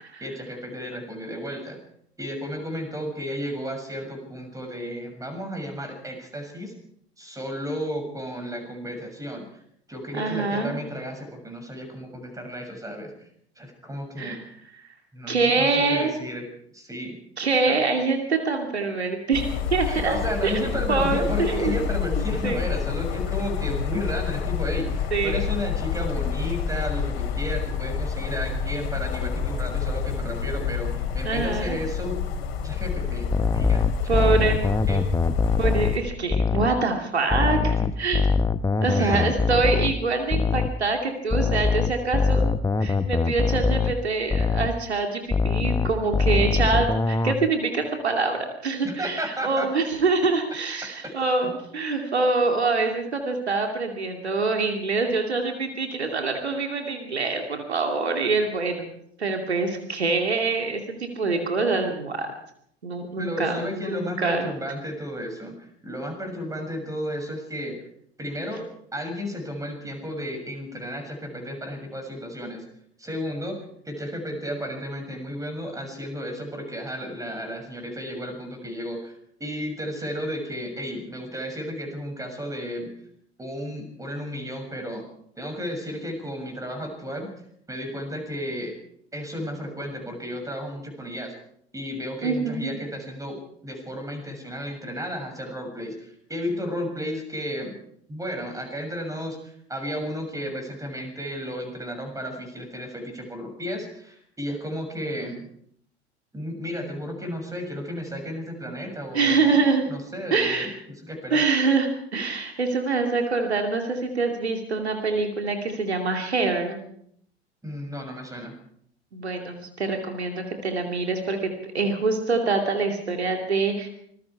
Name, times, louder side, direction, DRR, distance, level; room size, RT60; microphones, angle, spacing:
voice 1, 0.2-1.8 2.2-6.7 7.2-9.6 9.9-13.1 13.6-14.4 15.1-16.4 16.7-17.2 17.7-17.8 19.8-32.2 32.6-34.2 34.6-35.0 39.0-39.4 48.8-49.7 51.0-51.1 51.4-51.5 63.2-67.8 68.2-72.6 73.0-73.6 73.9-79.1 79.4-82.9 83.4-85.1 85.4-87.3 87.7-88.7 89.1-91.3 91.7-97.8 98.1-105.5 106.3-109.6 109.9-111.4 117.6-118.5, equal, 10° right, 5 dB, 7.0 m, -33 dB
voice 2, 10.1-10.7 14.2-14.4 15.3-16.1 17.4-20.6 20.9-21.7 22.4-22.6 25.1-25.4 31.2-31.8 34.1-34.6 35.6-38.2 38.8-58.9 59.2-62.3 62.8-64.5 92.2-92.7 109.1-110.0 110.3-110.7 111.3-116.8 119.1-123.9, right 4 dB, 80° right, 4 dB, 2.7 m, -25 dB
sound 1, 19.3-36.0, left 6 dB, 55° left, 3.7 m, -28 dB
sound 2, 33.3-36.8 37.3-40.8 41.3-44.8 45.3-47.3, left 4 dB, 10° left, 1.0 m, -23 dB
26.0 x 21.0 x 4.8 m, 0.68 s
figure-of-eight pair, 75°, 32 cm